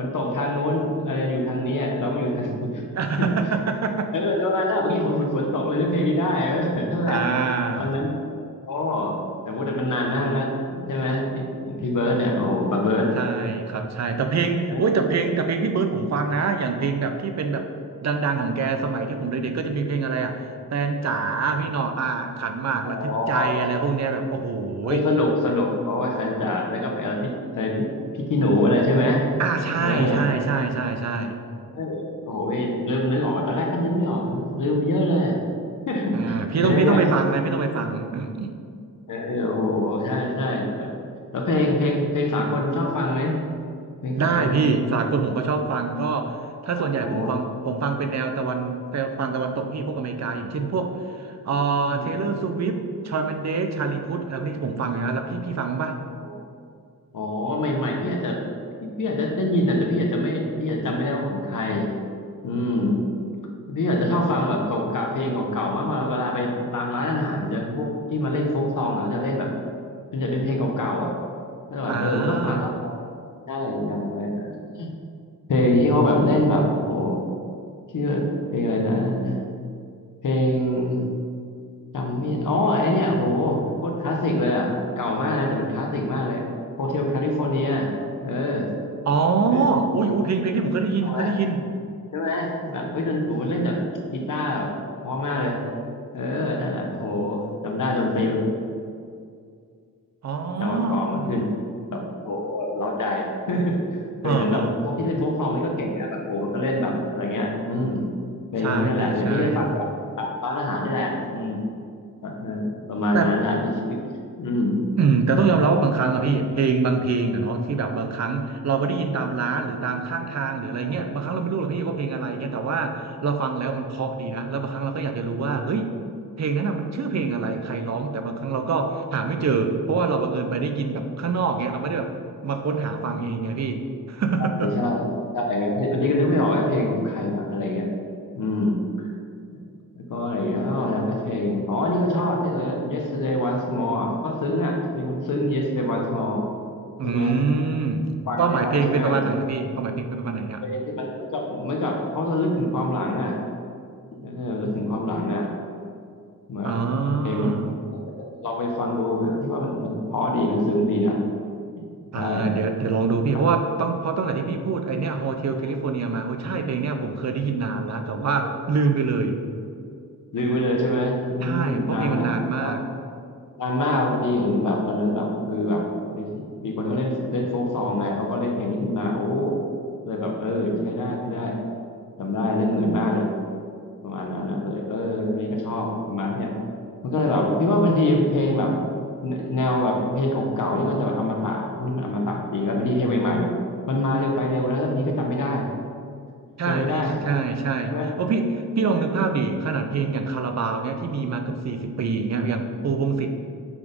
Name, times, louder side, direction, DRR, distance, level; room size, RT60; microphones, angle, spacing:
voice 1, 0.0-2.8 3.2-3.3 4.1-7.2 7.8-8.2 8.6-9.2 9.4-13.1 14.7-14.9 22.8-23.7 24.8-29.2 29.8-30.2 31.7-35.4 35.9-37.0 39.1-40.9 41.3-43.4 44.0-44.7 47.0-47.3 51.9-52.1 56.2-56.4 57.1-58.4 58.8-61.9 62.4-63.1 63.7-69.5 70.1-71.1 71.7-72.9 73.5-74.9 75.5-77.2 77.9-79.4 80.2-81.0 81.9-86.5 86.8-87.9 88.2-88.7 89.5-89.7 91.0-91.3 92.1-93.8 94.1-94.7 95.0-95.6 96.1-98.4 100.6-101.5 101.9-103.8 104.2-108.1 108.5-109.9 110.2-111.6 112.2-113.6 114.4-114.8 134.4-135.0 135.3-137.9 138.4-139.1 140.0-146.4 147.0-147.3 148.3-149.2 150.6-153.4 154.1-155.5 156.5-156.7 157.2-157.5 157.9-158.1 158.4-161.2 162.1-162.5 168.4-168.5 170.3-172.3 172.6-172.7 173.6-179.6 180.1-181.5 182.2-183.3 184.0-186.5 187.0-188.8 189.2-193.5 193.9-195.7 196.7-197.1 197.9-198.1 198.9-199.0, left 1 dB, 60° left, 1 dB, 1.0 m, -24 dB
voice 2, 2.9-4.1 7.1-8.0 13.1-17.7 18.0-20.4 20.7-25.0 29.4-31.4 36.1-38.5 44.2-56.0 71.9-72.7 89.1-91.6 100.2-101.5 104.2-104.8 108.6-109.6 112.3-112.4 113.1-113.3 115.0-125.9 126.4-132.1 132.4-133.8 134.1-134.7 147.0-148.1 148.4-150.6 156.6-157.8 162.1-169.4 171.4-172.8 196.6-203.3, right 4 dB, 50° right, 6 dB, 0.5 m, -25 dB
6.0 x 4.1 x 5.2 m, 2.3 s
wide cardioid pair, 180°, 34 cm